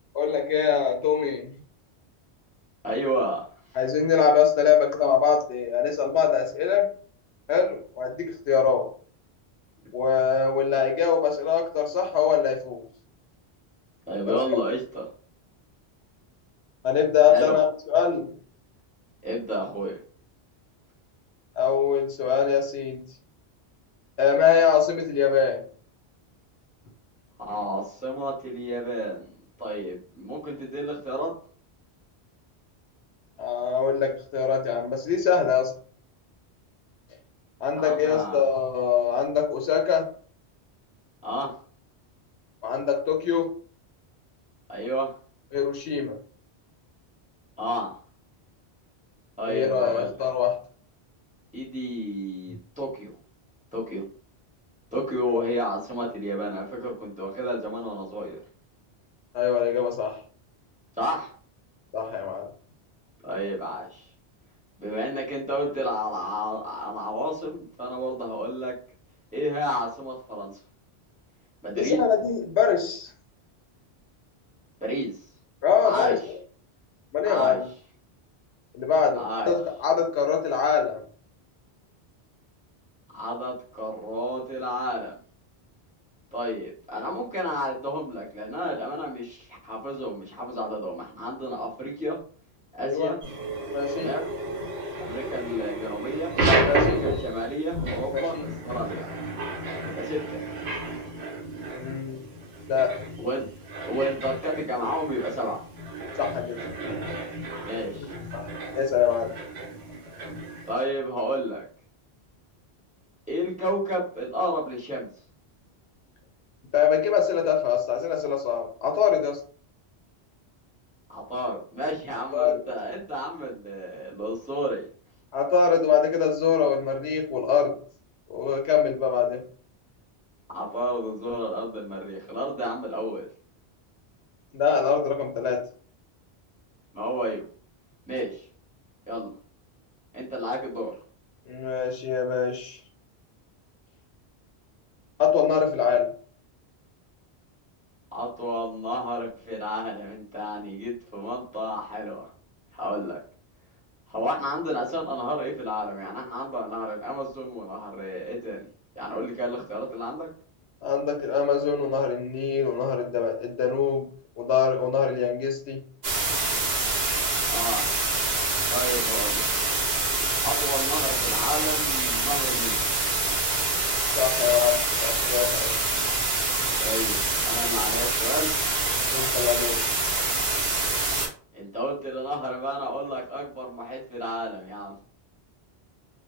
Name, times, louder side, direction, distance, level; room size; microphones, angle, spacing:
voice 1, 0.1-1.5 3.8-6.9 7.5-8.9 9.9-12.9 14.3-14.4 16.8-18.3 21.6-23.0 24.2-25.7 33.4-35.8 37.6-40.1 42.6-43.5 45.5-46.2 49.4-50.6 55.3-55.4 59.3-60.2 61.9-62.5 71.8-73.1 75.6-76.2 77.1-77.7 78.7-81.1 92.8-93.2 93.7-94.1 96.7-97.0 98.1-98.4 101.7-102.3 102.7-102.9 106.2-106.6 108.3-108.4 108.7-109.3 116.7-119.4 122.3-122.6 125.3-127.8 128.3-129.4 134.5-135.7 141.5-142.8 145.2-146.1 160.8-164.1 164.4-165.8 174.2-175.7 179.1-179.8, left 7 dB, 80° left, 0.9 m, -23 dB
voice 2, 2.8-3.4 14.1-15.0 17.3-17.6 19.2-20.0 27.4-29.3 29.6-31.3 37.7-38.4 41.2-41.5 44.7-45.1 47.6-48.0 49.4-50.1 51.5-53.1 53.7-54.0 54.9-58.4 61.0-61.3 63.2-64.1 64.8-68.7 69.3-70.5 71.6-72.0 74.8-75.2 75.8-76.1 77.2-77.6 79.2-79.5 83.1-85.1 86.3-92.2 92.7-93.2 93.9-94.3 95.0-96.3 96.7-99.1 99.8-100.4 103.2-103.5 103.9-105.6 107.6-108.1 110.7-111.6 113.3-115.1 121.1-124.9 130.5-133.3 136.9-137.5 138.1-138.5 139.1-139.3 140.1-140.9 148.1-152.3 152.7-153.2 154.1-158.7 158.9-160.3 167.5-167.9 168.7-169.5 170.4-172.8 176.8-177.2 177.4-178.5 181.5-184.9, equal, 10° right, 0.9 m, -31 dB
sound 1, 93.2-110.7, right 1 dB, 75° right, 0.9 m, -31 dB
sound 2, 166.0-181.3, right 3 dB, 50° right, 0.6 m, -25 dB
2.0 x 2.0 x 2.9 m
omnidirectional pair, 1.1 m